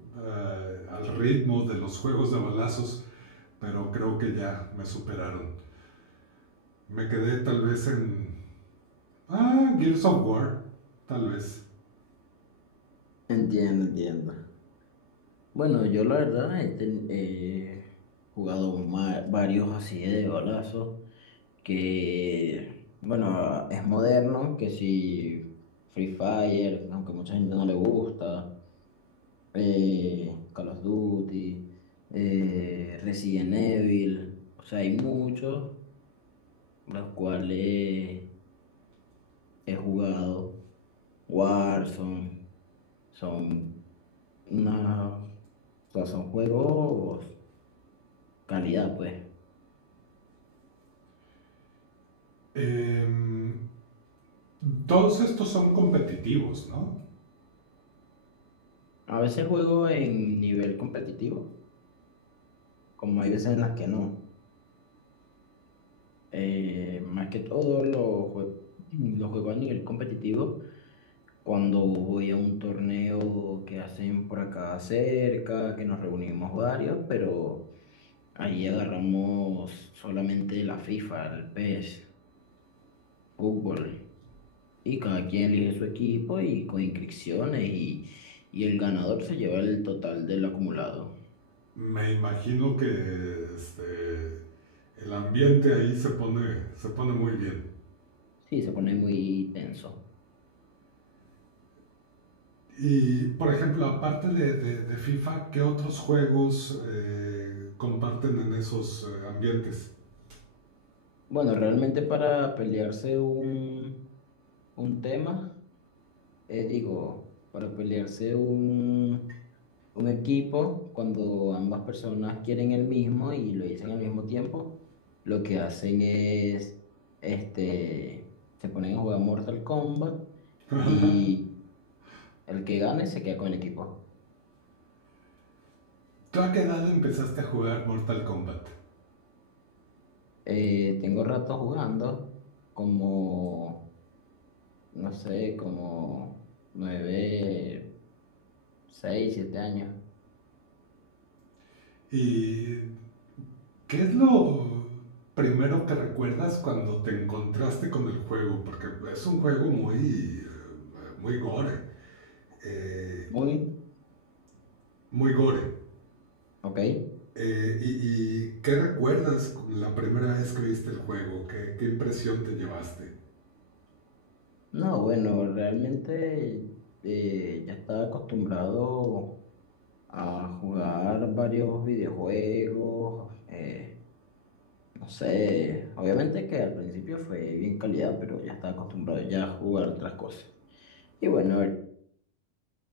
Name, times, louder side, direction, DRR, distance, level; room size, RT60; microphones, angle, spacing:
voice 1, 0.1-3.3 3.6-5.5 6.9-8.3 9.3-10.5 11.1-11.6 52.5-53.6 54.6-56.9 91.8-94.4 95.0-97.6 102.7-109.8 130.7-131.3 132.0-132.2 136.3-138.6 152.1-153.0 153.9-155.0 155.4-161.8 162.6-163.3 165.1-165.7 167.4-173.1, right 3 dB, 60° right, -2 dB, 1.2 m, -27 dB
voice 2, 13.3-14.4 15.5-17.8 18.4-20.9 21.2-21.3 21.6-22.8 23.0-25.4 26.0-28.5 29.5-31.6 32.1-34.3 34.6-35.7 36.9-38.2 39.7-40.5 41.3-42.4 43.2-43.7 44.5-45.3 45.9-47.2 48.5-49.2 59.1-61.5 63.0-64.1 66.3-68.5 68.9-70.5 71.5-77.6 78.4-82.0 83.4-84.0 84.9-91.1 98.5-100.0 111.3-114.0 114.8-115.5 116.5-117.2 117.5-119.3 120.0-124.6 125.3-126.7 127.2-128.2 128.6-130.2 130.9-131.4 132.5-133.9 140.5-142.2 142.8-143.7 144.9-146.3 146.7-147.9 149.0-149.9 163.3-163.7 166.6-167.1 174.7-176.7 177.0-179.3 180.1-183.9 185.0-190.4 191.2-191.7, left 6 dB, 70° left, 7 dB, 1.1 m, -28 dB
8.4 x 4.4 x 2.7 m, 0.63 s
omnidirectional pair, 1.3 m